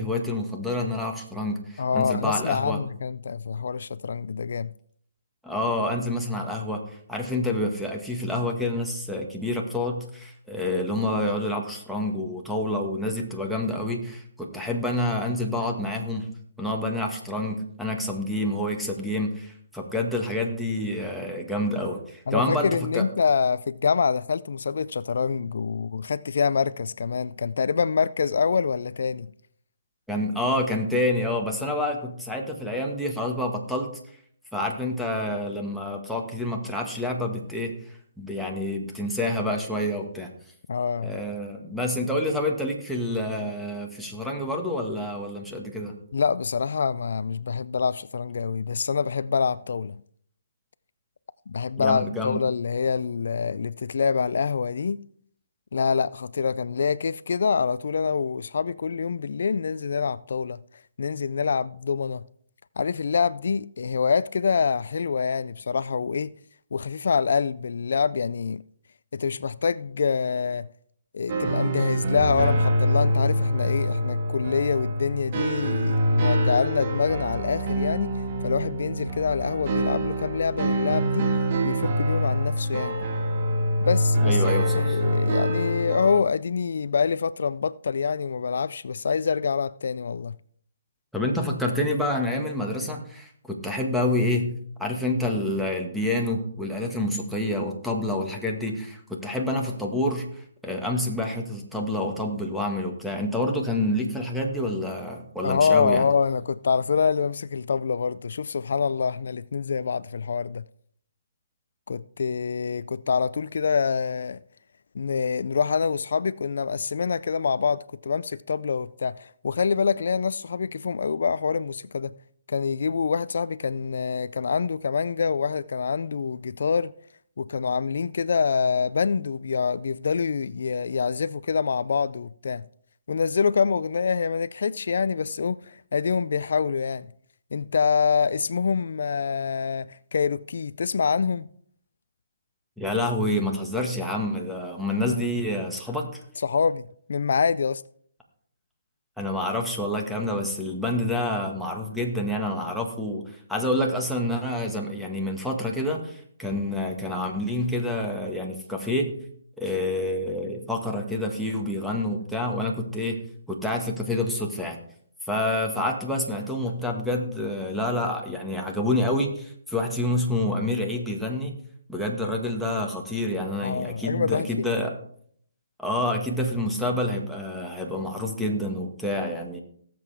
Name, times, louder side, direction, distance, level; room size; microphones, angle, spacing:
voice 1, 0.0-2.8 5.4-16.3 16.6-23.1 30.1-33.9 34.5-40.3 41.0-45.9 51.8-52.4 84.2-85.0 91.1-94.5 94.8-106.0 142.8-146.1 149.2-159.2 159.6-163.2 163.5-164.8 165.3-171.6 171.9-174.9 175.8-179.6, left 1 dB, ahead, 1.6 m, -28 dB
voice 2, 1.8-4.7 22.3-29.3 40.7-41.2 46.1-50.0 51.5-55.0 55.7-60.6 61.0-62.2 62.8-66.3 66.7-68.6 69.1-70.7 71.1-78.1 78.4-81.3 81.6-83.0 83.8-84.4 84.8-90.4 105.4-110.6 111.9-114.4 114.9-122.1 122.5-126.9 127.4-132.6 133.1-137.1 137.5-141.5 146.4-146.8 147.1-147.8 173.6-174.7, left 6 dB, 65° left, 0.3 m, -25 dB
sound 1, 71.3-86.2, equal, 45° right, 1.8 m, -25 dB
17.5 x 7.7 x 3.5 m
hypercardioid pair, 145°, 0 cm